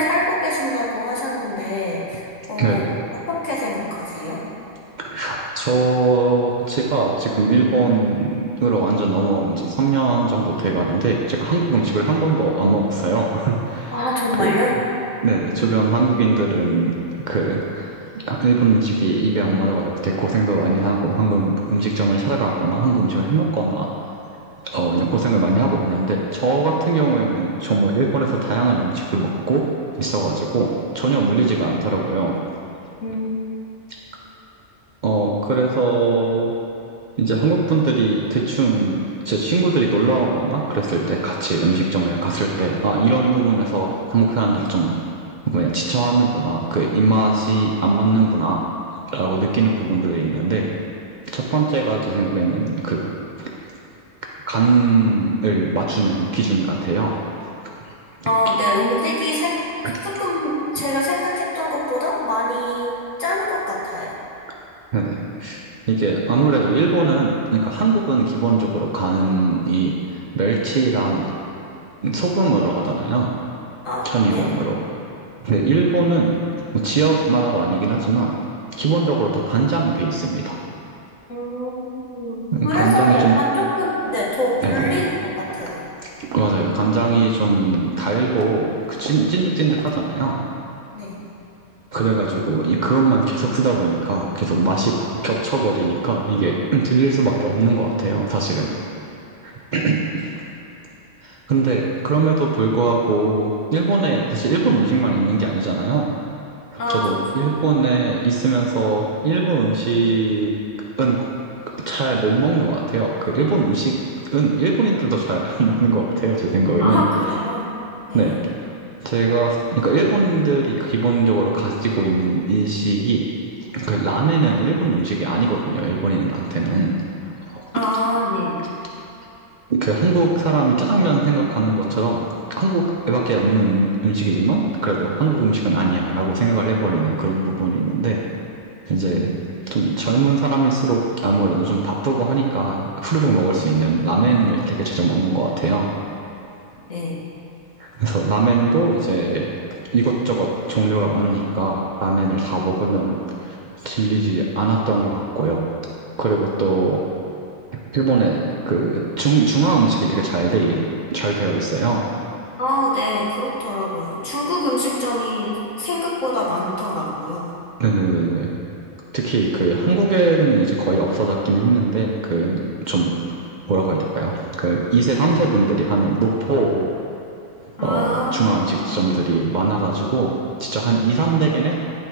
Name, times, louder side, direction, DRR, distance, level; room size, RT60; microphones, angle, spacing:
voice 1, 0.0-2.9 3.1-4.4 13.9-14.8 33.0-33.4 58.3-59.6 60.0-62.9 63.2-64.1 73.9-74.6 81.3-85.8 90.9-91.2 106.8-107.5 116.8-117.7 118.1-118.4 127.7-128.6 139.1-139.4 146.9-147.2 162.6-167.5 177.8-179.2, left 1 dB, 80° left, -6 dB, 1.8 m, -24 dB
voice 2, 2.6-2.9 5.0-13.9 14.4-14.6 15.2-17.0 17.3-23.9 24.6-29.7 30.0-32.3 35.0-36.5 37.2-44.9 45.5-48.6 49.1-50.6 51.2-53.0 53.4-53.5 54.5-57.2 58.2-58.3 64.9-65.6 65.9-71.3 72.0-73.3 74.0-74.8 75.4-76.4 76.7-78.3 78.7-80.6 82.5-83.4 84.6-85.0 86.0-90.4 91.9-98.7 99.4-100.3 101.2-106.0 106.7-110.5 111.0-111.2 111.6-113.9 114.3-117.0 118.1-118.7 119.0-123.2 123.7-126.9 127.3-127.6 129.7-132.2 132.5-138.2 138.9-139.3 139.7-145.9 147.8-149.5 149.9-153.6 153.8-155.7 156.2-157.0 157.9-160.8 161.1-162.0 167.8-168.5 169.1-173.2 173.7-176.9 177.8-180.3 180.6-181.8, right 3 dB, 55° right, -2 dB, 0.5 m, -20 dB
sound 1, 83.3-83.5 84.0-84.4 84.8-85.1 85.5-85.7 86.2-86.5 87.0-87.2 87.7-87.9 88.4-88.6 89.1-89.3 89.7-89.9, right 5 dB, 75° right, 1.0 m, -34 dB
10.5 x 3.5 x 4.6 m, 2.8 s
omnidirectional pair, 1.3 m